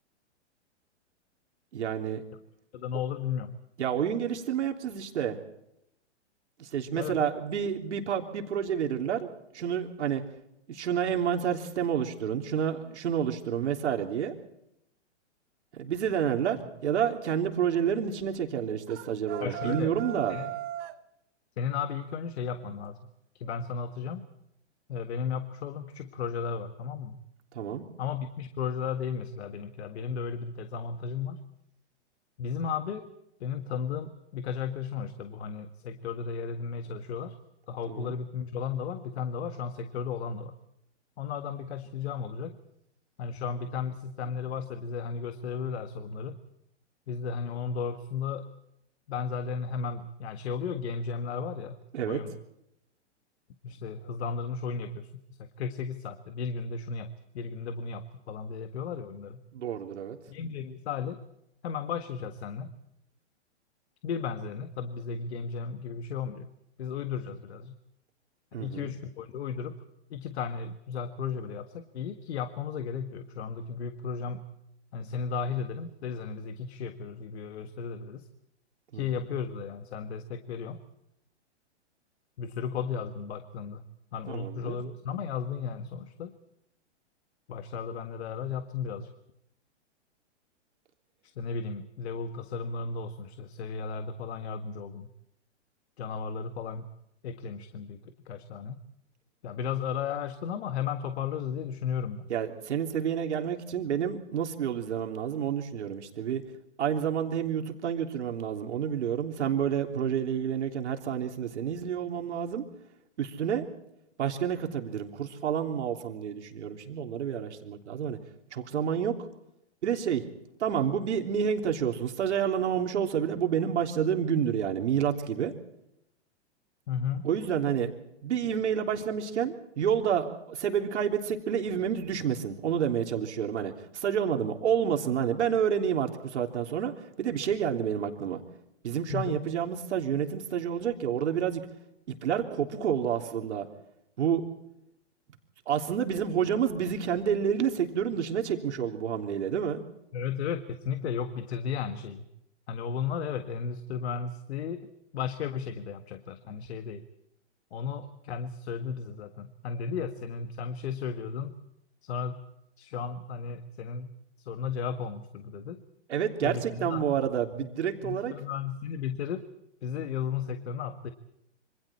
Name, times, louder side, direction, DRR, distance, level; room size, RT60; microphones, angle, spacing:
voice 1, 1.7-2.2 3.8-5.4 6.6-9.3 9.5-10.2 10.7-14.3 15.7-20.4 27.5-27.8 37.9-38.1 51.9-52.2 59.5-60.2 68.5-68.9 78.9-79.1 84.3-84.8 102.3-106.4 106.8-112.7 113.2-113.7 114.2-118.2 118.5-119.1 119.8-120.2 120.6-125.5 127.2-127.9 128.2-136.9 137.2-138.4 138.8-141.6 142.1-143.7 144.2-144.4 145.7-149.8 166.1-168.3, right 8 dB, 70° right, 4 dB, 3.4 m, -29 dB
voice 2, 2.7-3.5 7.0-7.3 19.4-19.9 20.3-20.5 21.6-23.0 23.4-24.3 24.9-27.2 28.0-31.4 32.4-33.1 33.4-37.4 37.7-40.5 41.2-42.6 43.2-46.4 47.1-48.5 49.1-51.8 52.1-52.4 53.6-55.1 55.4-59.4 60.3-61.1 61.6-62.7 64.0-66.5 66.8-67.7 68.5-69.8 70.1-74.5 74.9-78.3 78.9-80.8 82.4-83.8 84.1-86.3 87.5-89.1 91.4-95.1 96.0-96.9 97.2-98.8 99.4-102.2 126.9-127.3 139.1-139.4 150.1-152.3 152.7-157.0 157.7-161.6 162.0-162.4 162.8-164.1 164.4-165.8 166.4-167.0 167.6-167.7 168.0-169.4 169.8-171.1, left 6 dB, 65° left, 9 dB, 1.7 m, -34 dB
sound 1, 18.9-21.0, right 15 dB, 25° right, 0.8 m, -38 dB
27.5 x 25.5 x 4.4 m, 0.81 s
hypercardioid pair, 130°, 35 cm